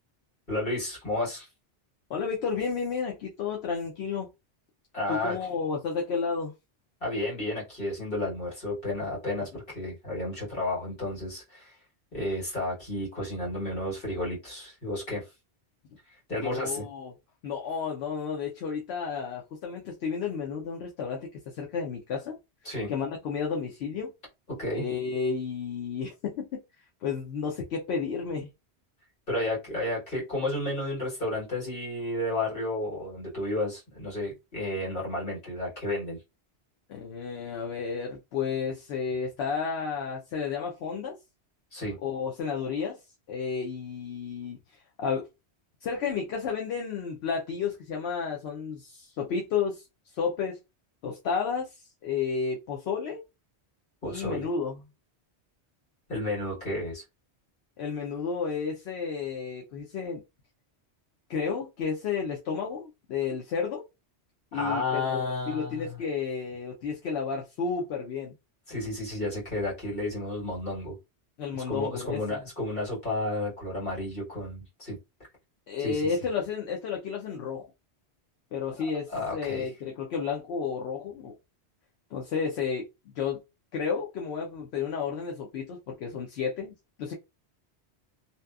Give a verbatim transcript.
Hola Luis, ¿cómo vas? Hola Víctor, bien, bien, bien, aquí todo tranquilo. ¿Tú Ah, cómo estás de aquel lado? ah, bien, bien, aquí haciendo el almuerzo apenas, apenas porque había mucho trabajo, entonces eh, estaba aquí cocinándome unos frijolitos. ¿Y vos qué? ¿Te almorzaste? Yo, no, no, no, de hecho ahorita justamente estoy viendo el menú de un restaurante que está cerca de mi casa, que Sí, manda comida a domicilio, ok. eh, y pues no sé qué pedirme. Pero allá, allá que, ¿cómo es un menú de un restaurante así de barrio donde tú vivas? No sé, eh, normalmente, o sea, ¿qué venden? Eh, a ver, pues eh, está, se le llama fondas Sí, o senadurías, eh, y a- cerca de mi casa venden platillos que se llama, son sopitos, sopes, tostadas, eh, pozole y pozole. menudo. ¿El menú qué es? El menudo es, eh, pues dice, creo que es el estómago del cerdo, y pero sí lo tienes Ah, que, lo tienes que lavar súper bien. sí, sí, sí, sí, ya sé que aquí le decimos mondongo. El Es como, es mondongo como una, ese. es como una sopa de color amarillo con, sí, sí, sí, Eh, este sí. lo hacen, este lo aquí lo hacen rojo, pero sí es, Ah, ok. eh, creo que blanco o rojo. Entonces, eh, yo creo que me voy a pedir una orden de sopitos porque son siete. Entonces,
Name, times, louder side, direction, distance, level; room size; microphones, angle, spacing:
voice 1, 0.5-1.5 4.9-5.4 7.0-11.8 12.1-15.3 16.1-16.8 22.6-22.9 24.6-24.8 29.3-36.2 41.7-42.0 54.0-54.4 56.1-57.0 64.5-66.0 68.7-71.0 71.5-75.0 75.8-76.1 78.8-78.9 79.1-79.7, left 1 dB, 55° left, 1.6 m, -32 dB
voice 2, 2.1-4.3 5.1-6.5 16.4-17.1 17.4-22.4 22.9-24.1 24.7-26.6 27.0-28.5 36.9-41.1 42.0-43.0 43.3-45.3 45.8-50.6 51.0-53.2 54.0-54.8 57.8-60.2 61.3-63.8 64.5-68.3 71.4-72.2 75.7-77.7 78.5-81.3 82.1-82.9 83.2-83.4 83.7-87.1, left 6 dB, 70° left, 0.8 m, -32 dB
2.8 x 2.2 x 2.3 m
omnidirectional pair, 1.1 m